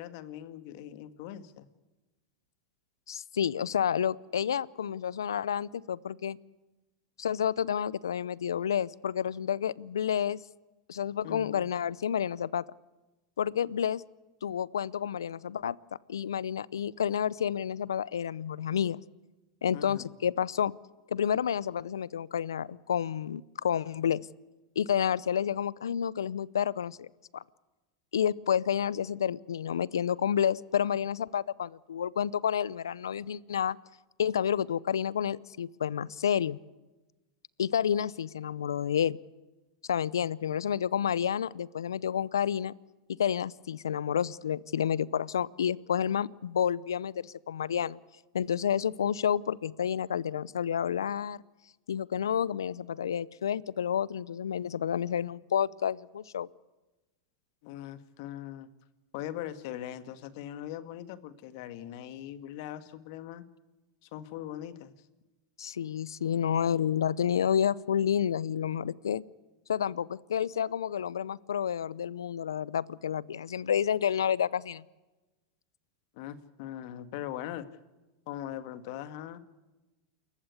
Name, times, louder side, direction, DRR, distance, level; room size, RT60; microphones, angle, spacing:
voice 1, 0.0-1.7 11.2-11.7 19.7-20.1 57.6-58.7 59.1-63.4 64.0-64.9 76.1-77.7 78.3-79.4, left 11 dB, 60° left, 12 dB, 1.8 m, -41 dB
voice 2, 3.1-6.4 7.2-10.4 10.9-12.6 13.4-14.0 14.4-15.8 16.1-19.0 19.6-20.7 21.1-24.3 24.8-27.1 27.3-27.4 28.1-33.8 34.2-36.6 37.6-39.2 39.9-42.7 43.1-48.0 48.3-51.4 51.9-56.5 65.6-69.2 69.7-74.8, left 8 dB, 85° left, 23 dB, 0.6 m, -30 dB
28.5 x 15.0 x 8.3 m, 1.1 s
hypercardioid pair, 105°, 2 cm